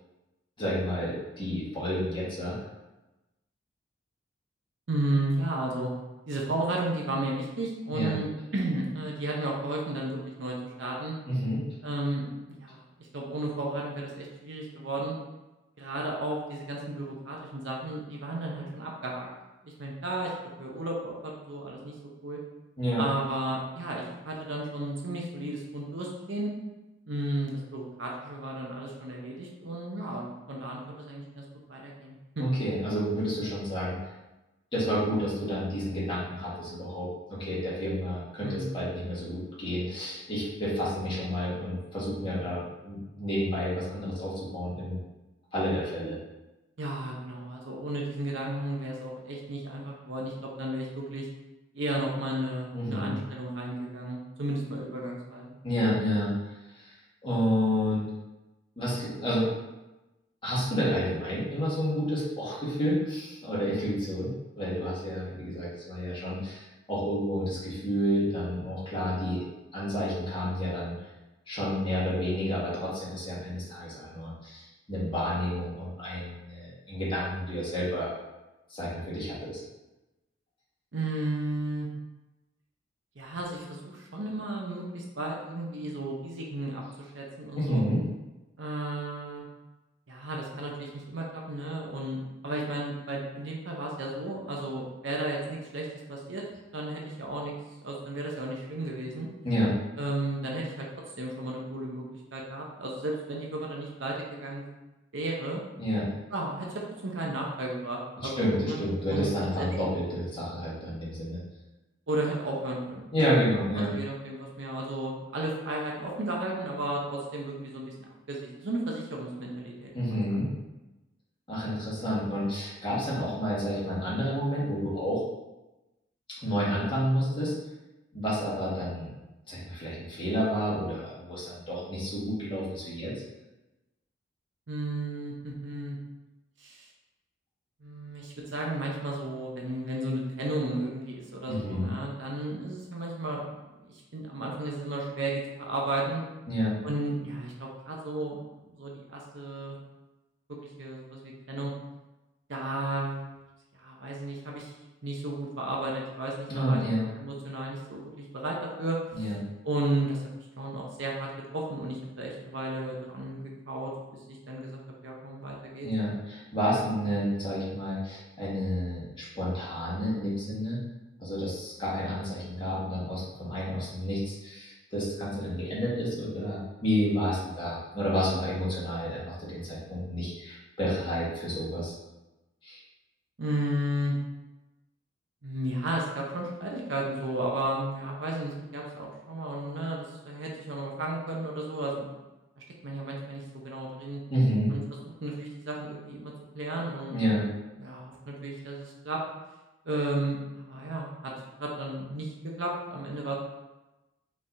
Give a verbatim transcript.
sage ich mal, die Folgen jetzt, ja? Hm, ja, also diese Vorbereitung, die war mir wichtig Ja. und, äh, die hat mir auch geholfen, dann wirklich neu zu starten. Mhm. Ähm, ja, ich glaube, ohne Vorbereitung wäre das echt schwierig geworden. Gerade auch diese ganzen bürokratischen Sachen, die waren dann halt schon abgehakt. Ich meine, klar, ich habe dafür Urlaub geopfert und so, alles nicht so cool. Ja. Aber ja, ich hatte dann schon 'n ziemlich solides Grundgerüst stehen. Hm, das Bürokratische war dann alles schon erledigt und ja, von da an konnte es eigentlich ganz gut weitergehen. Okay, also würdest du schon sagen, das war gut, dass du dann diesen Gedanken hattest überhaupt: „Okay, der Firma könnte es Mhm. bald nicht mehr so gut gehen. Ich befasse mich schon mal und versuche mir da n nebenbei was anderes aufzubauen im Falle der Fälle.“ Ja, genau. Also, ohne diesen Gedanken wäre es auch echt nicht einfach geworden. Ich glaube, dann wäre ich wirklich eher noch mal in 'ne in 'ne Mhm. Anstellung reingegangen, zumindest mal übergangsweise. Ja, ja. Und was g also, hast du denn allgemein immer so 'n gutes Bauchgefühl oder Intuition? Weil du hast ja, wie gesagt, es war ja schon auch irgendwo das Gefühl, dann auch klar, die Anzeichen kamen ja dann schon mehr oder weniger, aber trotzdem ist ja am Ende des Tages auch nur 'ne Wahrnehmung und eine ein Gedanken, den du ja selber, sage ich mal, für dich hattest. Hm. Ja, also, ich versuche schon immer möglichst weit irgendwie so Risiken abzuschätzen und so. Mhm. Äh, ja, das kann natürlich nicht immer klappen, ne? Und aber ich meine, bei in dem Fall war's ja so, also, wäre da jetzt nix Schlechtes passiert, dann hätte ich ja auch nix also, dann wäre das ja auch nicht schlimm gewesen. Ja. Ähm, dann hätte ich halt trotzdem schon mal 'ne coole Möglichkeit gehabt. Also, selbst wenn die Firma dann nicht pleitegegangen wäre, Ja. ja, hätte es ja trotzdem keinen Nachteil gebracht. Das Also, stimmt, das ne? stimmt. Du hättest Und dann einfach letztendlich doppelte Sache halt dann in dem Sinne. Oder hätte aufhören können. Ja, Ne? genau, Also, ja. je nachdem, was mir also, alle Freiheiten offen gehalten, aber trotzdem irgendwie so 'n bisschen abgesichert. So 'ne Versicherungsmentalität kann man sagen. Mhm. Ach, interessant. Und gab's dann auch mal, sage ich mal, 'n anderen Moment, wo du auch neu anfangen musstest, was aber dann, sage ich mal, vielleicht 'n Fehler war oder wo es dann doch nicht so gut gelaufen ist wie jetzt? Hm, Hm, ich würde sagen, manchmal so, wenn wenn so 'ne Trennung irgendwie ist oder so, Mhm. ja, dann ist es ja manchmal ich finde, am Anfang ist es immer schwer, die zu verarbeiten. Ja. Und ja, ich glaube, grad so so die erste wirkliche so was wie Trennung, da ja, weiß ich nicht, habe ich nicht so gut verarbeitet. Ich weiß nicht, da Ah, war ich ja. einfach emotional nicht so wirklich bereit dafür. Ja. Und das hat mich schon auch sehr hart getroffen und ich habe da echt 'ne Weile dran gekaut, bis ich dann gesagt habe: „Ja, komm, weiter geht's.“ Ja. War's 'nen, sage ich mal, eine spontane in dem Sinne, also, dass es gar keine Anzeichen gab und dann aus vom einen aus dem Nichts das Ganze dann geendet ist oder wie war's denn da? Oder warst du da emotional einfach zu dem Zeitpunkt nicht bereit für so was? Hm. Hm, ja, es gab schon Streitigkeiten so, aber ja, weiß ich nicht, die gab's ja auch schon mal und, ne, das hätte sich auch noch mal fangen können oder so. Also, da steckt man ja manchmal nicht so genau drin. Mhm. Man versucht natürlich, die Sachen irgendwie immer zu klären und, Ja. ja, hofft natürlich, dass es klappt. Ähm, aber ja, hat hat dann nicht geklappt. Am Ende war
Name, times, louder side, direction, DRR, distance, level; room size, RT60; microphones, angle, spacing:
voice 1, 0.6-2.6 7.9-8.1 11.3-11.6 22.8-23.0 32.4-34.0 34.7-45.0 45.5-46.2 52.7-53.1 55.6-56.3 56.7-56.9 57.2-58.0 58.8-59.5 60.4-69.4 69.7-70.9 71.5-78.1 78.7-79.6 87.5-88.0 99.4-99.7 105.8-106.1 108.2-111.4 113.1-113.9 119.9-120.5 121.5-125.2 126.4-127.5 128.1-129.1 129.5-133.1 141.5-141.9 146.5-146.8 156.5-157.1 159.1-159.4 165.8-170.8 171.2-181.9 182.6-182.8 194.3-194.7 197.1-197.5, equal, 30° left, -7 dB, 1.5 m, -30 dB
voice 2, 4.9-5.9 6.3-11.1 11.8-15.1 15.8-19.3 19.6-20.3 20.6-21.9 22.2-22.4 23.0-26.5 27.1-31.4 31.7-32.4 38.4-38.8 46.8-51.3 51.7-55.6 80.9-81.9 83.2-87.8 88.6-89.4 90.1-96.4 96.7-97.5 97.8-99.3 100.0-100.9 101.2-102.0 102.3-104.7 105.1-105.6 106.3-108.8 109.1-109.7 112.1-113.3 113.8-117.9 118.3-120.2 134.7-136.0 136.6-136.9 137.8-146.2 146.8-148.4 148.7-149.8 150.5-151.7 152.5-153.2 153.7-154.7 155.0-156.8 157.2-159.3 159.6-160.2 160.6-165.9 166.9-167.1 183.4-184.2 185.4-192.1 192.6-194.2 194.7-194.8 195.2-197.3 197.8-199.2 199.8-201.3 201.6-203.4, right 1 dB, 75° right, -1 dB, 0.7 m, -34 dB
5.4 x 3.4 x 2.7 m, 1.0 s
head